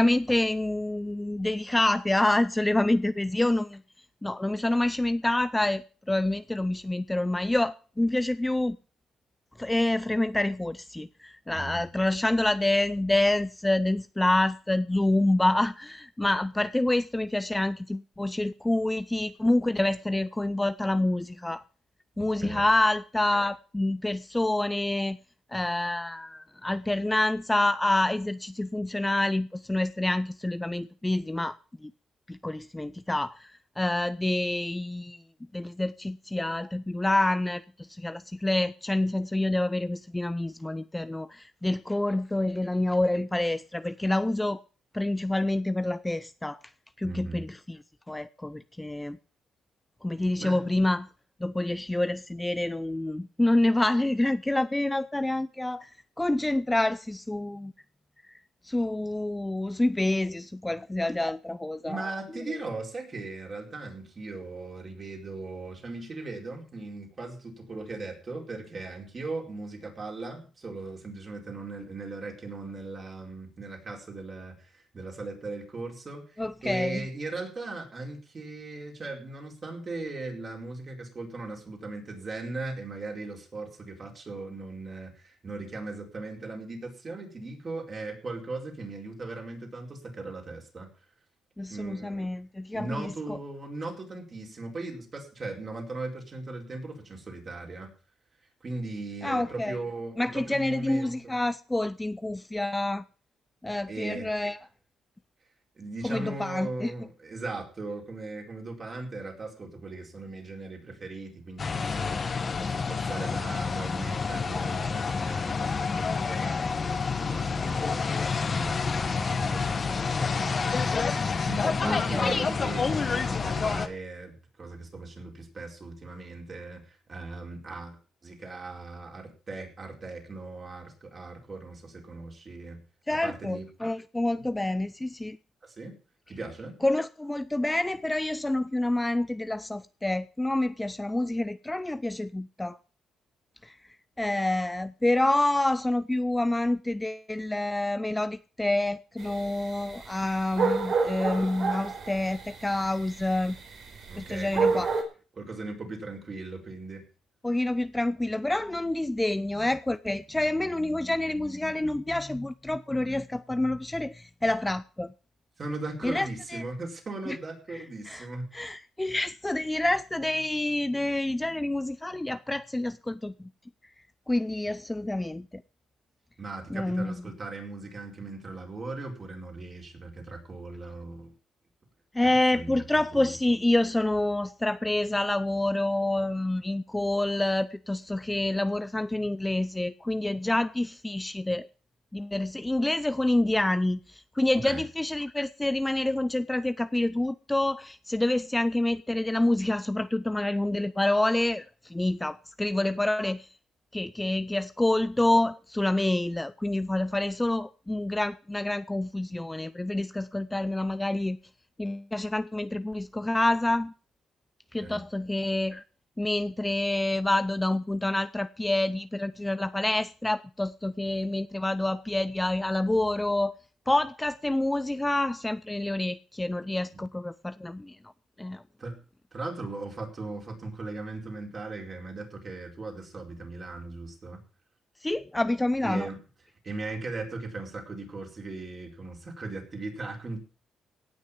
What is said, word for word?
veramente in- dedicate al sollevamento pesi. Io non, no, non mi sono mai cimentata e probabilmente non mi cimenterò mai. Io mi piace più eh, frequentare i corsi, la- tralasciando la dan- dance, dance plus, zumba, ma a parte questo mi piace anche tipo circuiti, comunque deve essere coinvolta la musica, musica Mm. alta, mh, persone, eh, alternanza a esercizi funzionali, possono essere anche sollevamento pesi, ma di piccolissima entità, eh, dei- degli esercizi al tapis roulant piuttosto che alla cyclette, cioè nel senso io devo avere questo dinamismo all'interno del corso e della mia ora in palestra, perché la uso principalmente per la testa più che per Mhm. il fisico, ecco, perché come ti dicevo Beh, prima, dopo dieci ore a sedere non, non ne vale neanche la pena stare anche a concentrarsi su, su- sui pesi, su qualsiasi altra cosa. ma ti dirò, sai che in realtà anch'io rivedo, cioè mi ci rivedo in quasi tutto quello che hai detto, perché anch'io musica palla, solo semplicemente non nel- nelle orecchie, non nella, nella cassa del- della saletta del corso. Ok, E in realtà anche, cioè, nonostante la musica che ascolto non è assolutamente zen e magari lo sforzo che faccio non non richiama esattamente la meditazione, ti dico, è qualcosa che mi aiuta veramente tanto a staccare la testa. Mm, assolutamente, ti capisco. noto, noto tantissimo, poi spesso, cioè il novantanove per cento del tempo lo faccio in solitaria, quindi Ah, è ok. proprio, è Ma che proprio un genere di momento. musica ascolti in cuffia eh, per, E eh, come dopante? diciamo, esatto, come, come dopante in realtà ascolto quelli che sono i miei generi preferiti, quindi ti dico, lasciamo spazare la heavy metal, il grunge, il thrash, è cosa che sto facendo più spesso ultimamente, ehm, a musica art, tech- art techno, art- hardcore, non so se conosci, a parte di... Certo, conosco molto bene, sì, sì. Ah sì? Ti piace? Conosco molto bene, però io sono più un amante della soft techno, mi piace la musica elettronica, piace tutta. Eh, però sono più amante del melodic techno, um, ehm, house te- tech house, questo Ok, genere qua. qual- qualcosa di un po' più tranquillo, quindi. Pochino più tranquillo, però non disdegno, ecco che, cioè a me l'unico genere musicale che non piace, purtroppo non riesco a farmelo piacere, è la trap. Sono Il resto dei... d'accordissimo, sono d'accordissimo. il resto dei, il resto dei, dei generi musicali li apprezzo e li ascolto tutti, quindi assolutamente. Ma ti capita di Non... ascoltare musica anche mentre lavori oppure non riesci perché tra call o Eh, condizioni purtroppo così? sì, io sono strapresa, lavoro mm, in call piuttosto che lavoro tanto in inglese, quindi è già difficile di per sé, inglese con indiani, quindi è Ok, già difficile di per sé rimanere concentrati e capire tutto. Se dovessi anche mettere della musica, soprattutto magari con delle parole, finita, scrivo le parole che, che- che ascolto sulla mail, quindi fa- farei solo un gran- una gran confusione. Preferisco ascoltarmela magari mi piace tanto mentre pulisco casa, ok. piuttosto che mentre vado da un punto a un altro a piedi per raggiungere la palestra, piuttosto che mentre vado a piedi a, a lavoro. Podcast e musica sempre nelle orecchie, non riesco proprio a farne a meno. Eh, Tra, tra l'altro ho fatto, ho fatto un collegamento mentale che mi hai detto che tu adesso abiti a Milano, giusto? sì, abito a Milano. E, e mi hai anche detto che fai un sacco di corsi che- con un sacco di attività, quindi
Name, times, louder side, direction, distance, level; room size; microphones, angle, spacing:
voice 1, 0.0-3.8 4.2-8.8 9.6-21.6 22.2-25.2 25.5-31.9 32.3-35.2 35.5-44.6 44.9-46.6 47.0-47.8 48.1-49.2 50.0-51.1 51.4-55.9 56.2-57.7 58.6-62.1 62.5-62.6 76.4-77.1 91.6-93.4 99.2-99.8 100.2-103.0 103.6-104.6 106.0-106.9 121.8-122.4 133.1-135.4 136.8-142.8 143.6-143.8 144.2-153.6 154.2-154.9 157.4-165.1 166.0-166.6 167.3-167.4 167.7-168.3 168.5-173.5 174.3-175.6 176.7-177.2 182.1-191.7 192.1-203.5 203.9-211.4 211.8-213.9 214.7-215.8 216.2-223.5 223.9-228.0 228.4-228.6 235.0-236.1, left 1 dB, 10° left, 0.5 m, -27 dB
voice 2, 11.5-11.8 22.1-22.6 47.0-47.5 50.4-50.8 61.8-90.9 91.7-92.3 92.7-97.9 98.6-101.4 103.9-104.4 105.8-118.0 118.5-128.0 128.2-132.8 133.1-133.7 135.6-136.0 136.3-136.8 154.1-154.8 155.3-157.0 165.6-168.5 176.4-181.3 182.2-183.3 194.7-194.8 214.8-215.0 226.9-227.1 228.8-229.0 229.3-234.4 235.8-236.2 236.6-240.4, right 3 dB, 35° right, 4.6 m, -38 dB
sound 1, 111.6-123.9, left 5 dB, 40° left, 1.5 m, -28 dB
sound 2, 149.2-155.0, right 4 dB, 60° right, 4.6 m, -30 dB
17.5 x 6.3 x 7.2 m
cardioid pair, 90°, 0 cm